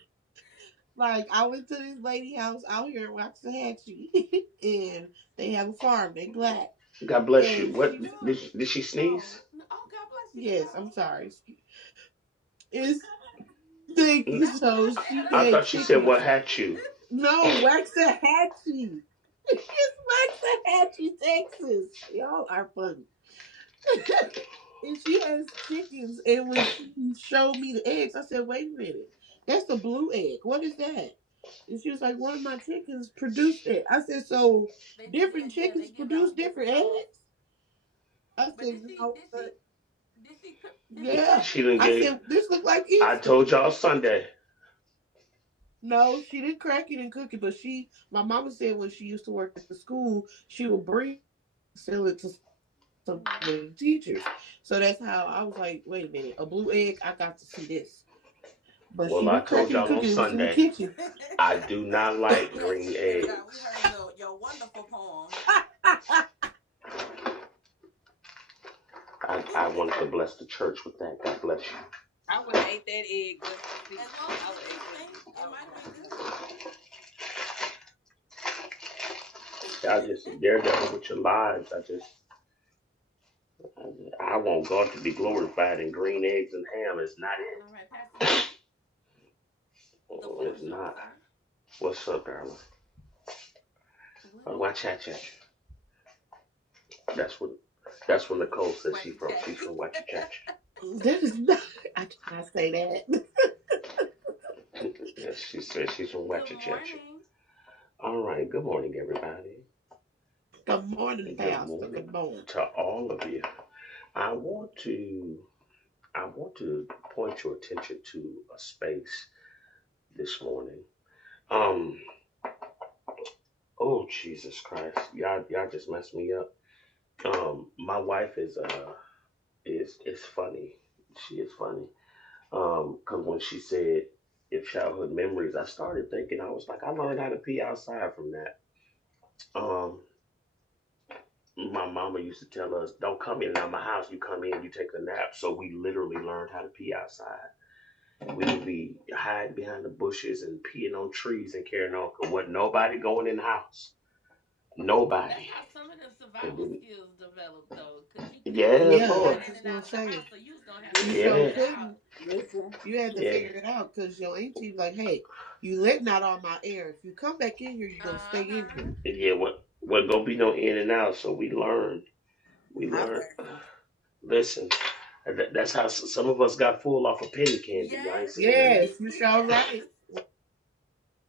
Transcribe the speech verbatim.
Like I went to this lady house out here in Waxahachie, and they have a farm. They black. God bless and you. What did she, did she sneeze? Oh, God bless you. Yes, I'm sorry. It's thank you. So she I thought she said what hat you. No, Waxahachie. It's Waxahachie, Texas. Y'all are funny. And she has chickens, and when she showed me the eggs, I said, "Wait a minute, that's the blue egg. What is that?" And she was like, "One of my chickens produced it." I said, "So they different did, chickens yeah, produce different eggs?" I said, did she, "No." Did she, did she, did yeah, she didn't get I said, "This look like Easter." I told y'all Sunday. No, she didn't crack it and cook it, but she, my mama said when she used to work at the school, she would bring, sell it to some teachers. So that's how I was like, wait a minute, a blue egg, I got to see this. But well, I told y'all on Sunday, I do not like green eggs. We heard your, your wonderful poem. I, I wanted to bless the church with that. God bless you. I would have ate that egg just to see. I would have ate that. It might be good. Y'all just a daredevil with your lives. I just, I, I want God to be glorified, and green eggs and ham is not it. All right, oh, it's not. What's up, darling? Oh, Waxahachie. That's what. That's what Nicole says she's from. She's from Waxahachie. That is not. I can't say that. Yes, she says she's from Waxahachie. All right. Good morning, everybody. Good morning, Pastor. Good morning, Good morning to all of you. I want to, I want to point your attention to a space this morning. Um. Oh, Jesus Christ! Y'all, y'all just messed me up. Um, my wife is uh is is funny. She is funny. Um, cause when she said if childhood memories, I started thinking, I was like, I learned how to pee outside from that. Um, my mama used to tell us, don't come in and out of my house. You come in, you take a nap. So we literally learned how to pee outside. We would be hiding behind the bushes and peeing on trees and carrying on. Cause wasn't nobody going in the house. Nobody. That's how some of the survival skills develop, though. Yeah, yeah. Lord. Yeah. Listen, you had to yeah. figure it out because your auntie was like, hey, you letting out all my air. If you come back in here, you're going to stay in here. Yeah, what well, going to be no in and out, so we learned. We learned. Listen, that, that's how some of us got full off of penny candy. Yes, right? yes you sure right.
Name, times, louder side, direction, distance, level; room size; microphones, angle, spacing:
voice 1, 1.0-5.1 5.4-6.7 7.4-7.7 10.4-11.3 11.7-12.1 12.7-13.3 13.9-16.1 17.1-19.0 19.4-23.0 23.3-24.4 24.8-29.0 29.5-31.1 31.7-34.7 35.1-37.0 38.4-39.5 41.0-41.4 41.8-43.3 45.8-47.8 48.1-51.2 51.8-52.4 53.1-57.8 58.9-60.9 62.3-62.5 63.8-63.9 65.4-66.5 100.8-104.5 105.3-105.5 110.7-112.4 158.8-159.4 159.6-160.2 161.0-161.9 162.9-165.2 165.6-168.8 178.4-179.8 180.1-180.2, right 4 dB, 55° right, 0.5 m, -27 dB
voice 2, 7.0-9.3 14.3-14.4 15.3-16.8 17.4-17.7 22.0-22.1 24.7-25.2 25.6-25.7 26.5-26.8 31.4-31.6 32.3-32.4 33.3-33.5 41.4-42.1 43.0-44.3 53.3-53.6 54.1-54.4 55.5-55.6 56.2-56.3 57.5-57.7 58.4-58.5 59.1-60.6 61.4-63.4 63.8-63.9 65.3-65.5 66.8-67.5 68.6-72.0 72.5-72.7 73.4-73.9 74.3-74.4 74.7-75.0 76.1-77.8 78.4-82.1 83.8-87.6 88.2-88.5 90.1-91.1 91.8-92.6 93.3-93.5 94.5-95.4 97.1-97.5 97.9-98.9 99.2-99.9 100.1-100.2 104.7-106.8 108.0-109.6 111.3-112.0 112.5-115.4 116.1-119.2 120.1-120.8 121.5-122.1 122.4-122.7 123.1-123.3 123.8-126.5 127.2-129.0 129.7-130.7 131.2-131.9 132.5-134.0 134.5-138.5 139.5-140.0 141.1-141.2 141.6-147.5 148.2-153.6 154.8-155.3 156.4-156.7 157.7-157.8 158.2-159.5 160.1-160.2 160.9-161.5 163.1-163.5 165.3-165.5 168.8-169.6 169.8-172.0 172.7-173.7 174.2-178.8 179.5-179.7, left 1 dB, 5° left, 0.7 m, -29 dB
voice 3, 8.0-8.4 8.8-11.0 14.4-16.1 16.7-16.9 35.0-36.3 36.7-37.0 38.6-39.5 40.2-42.1 53.1-53.4 56.6-56.9 60.5-62.1 62.5-65.4 69.5-69.6 74.0-76.2 79.6-80.4 87.5-88.5 90.1-91.2 94.2-94.6 98.1-98.5 98.9-100.8 106.2-107.2 155.3-161.0 161.4-161.9 168.0-169.0 177.7-178.3 178.8-179.8, left 1 dB, 60° left, 0.9 m, -41 dB
voice 4, 72.3-73.6 73.9-74.0 74.4-75.5 76.0-76.1 160.9-161.3 162.2-162.8 167.9-168.0 172.8-173.6, left 5 dB, 90° left, 0.6 m, -35 dB
3.3 x 2.4 x 2.4 m
head